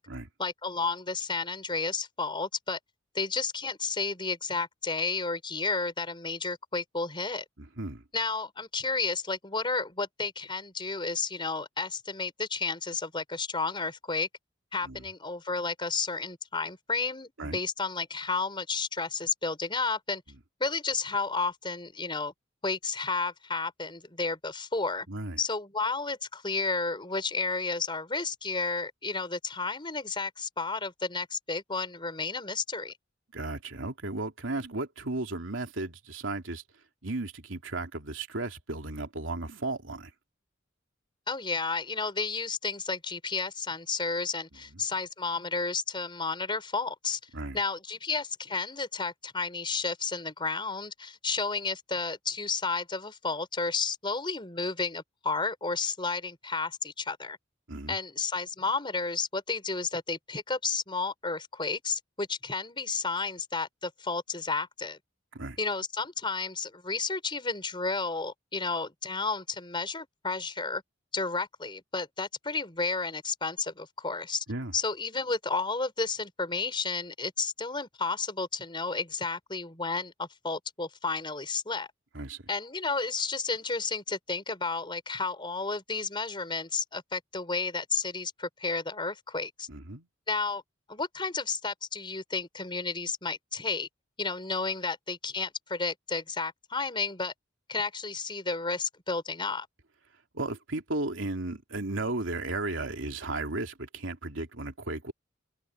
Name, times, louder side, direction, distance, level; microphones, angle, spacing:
voice 1, 0.4-2.8 3.1-7.4 8.1-14.3 14.7-20.2 20.6-22.3 22.6-25.1 25.4-32.9 41.3-47.2 47.5-57.4 57.9-65.0 65.6-70.8 71.1-74.4 74.7-81.9 82.5-89.7 90.3-90.6 90.9-93.9 94.2-97.3 97.7-99.7, left 4 dB, 25° left, 5.1 m, -32 dB
voice 2, 7.6-8.0 14.8-15.1 17.4-17.6 25.1-25.4 33.3-36.6 37.0-40.1 44.7-44.8 47.3-47.6 57.7-58.0 65.3-65.6 74.5-74.7 82.1-82.5 89.7-90.1 100.3-105.1, right 2 dB, 90° right, 2.8 m, -35 dB
head